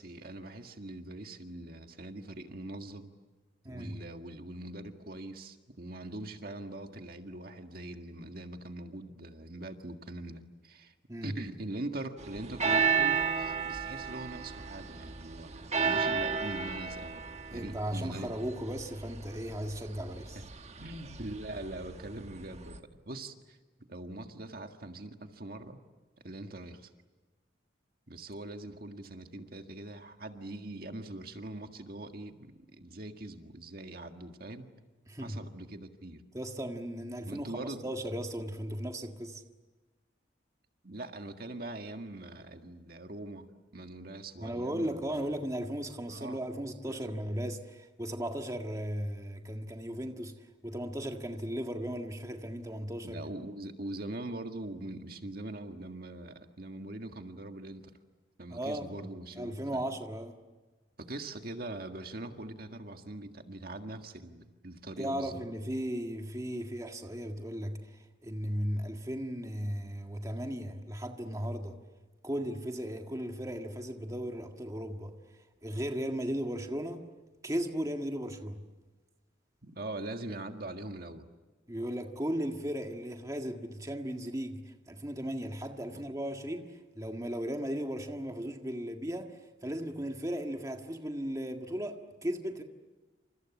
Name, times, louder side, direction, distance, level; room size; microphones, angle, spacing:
voice 1, 0.0-3.1 3.6-10.9 11.2-17.2 17.5-18.3 20.8-23.6 23.9-25.8 26.2-26.9 28.1-34.7 35.2-36.2 37.3-37.9 40.8-43.5 43.7-45.3 46.1-46.4 46.9-47.1 53.0-57.9 58.4-59.9 61.0-65.4 79.6-81.3 85.9-86.0, right 2 dB, 50° right, 1.8 m, -42 dB
voice 2, 3.7-4.0 11.1-11.4 17.5-20.4 35.1-35.4 36.3-39.4 44.4-53.2 58.5-58.9 59.4-60.4 65.0-71.8 72.2-75.1 75.6-77.1 77.4-78.6 81.7-92.6, equal, 20° right, 1.7 m, -36 dB
sound 1, 12.2-22.8, right 6 dB, 35° right, 1.2 m, -33 dB
29.0 x 28.0 x 7.2 m
head